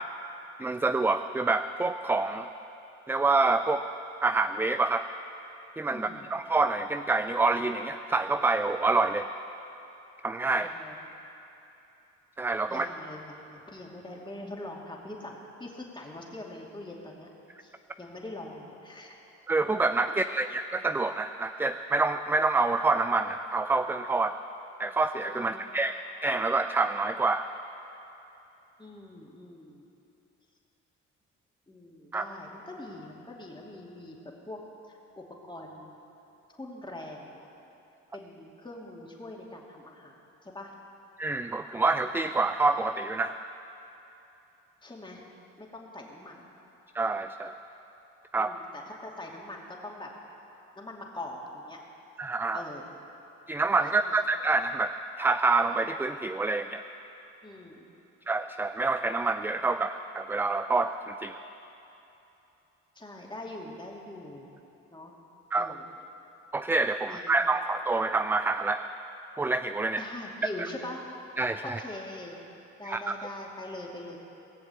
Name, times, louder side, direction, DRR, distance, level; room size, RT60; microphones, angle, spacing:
voice 1, 0.6-2.5 3.1-3.8 4.2-5.1 5.8-9.3 10.2-10.7 12.4-12.9 19.5-24.4 24.8-27.5 32.1-32.2 41.2-43.5 46.9-47.6 48.3-48.5 52.2-52.6 53.5-56.8 58.3-61.4 65.5-65.7 66.5-68.9 69.4-70.0 71.4-71.8 72.8-73.3, right 3 dB, 5° right, 9 dB, 0.3 m, -27 dB
voice 2, 5.9-6.3 10.6-11.0 12.7-17.3 17.6-19.2 25.4-25.6 28.8-29.9 31.7-36.0 36.6-37.5 38.1-40.7 44.8-45.2 45.6-46.5 48.4-50.1 50.8-51.8 52.5-53.0 54.0-54.2 57.4-57.9 62.9-64.5 64.9-65.1 65.5-65.8 67.1-67.4 70.0-71.1 71.6-72.4 72.8-74.2, left 1 dB, 15° left, -1 dB, 2.5 m, -43 dB
19.0 x 7.1 x 8.3 m, 2.9 s
cardioid pair, 90°, 30 cm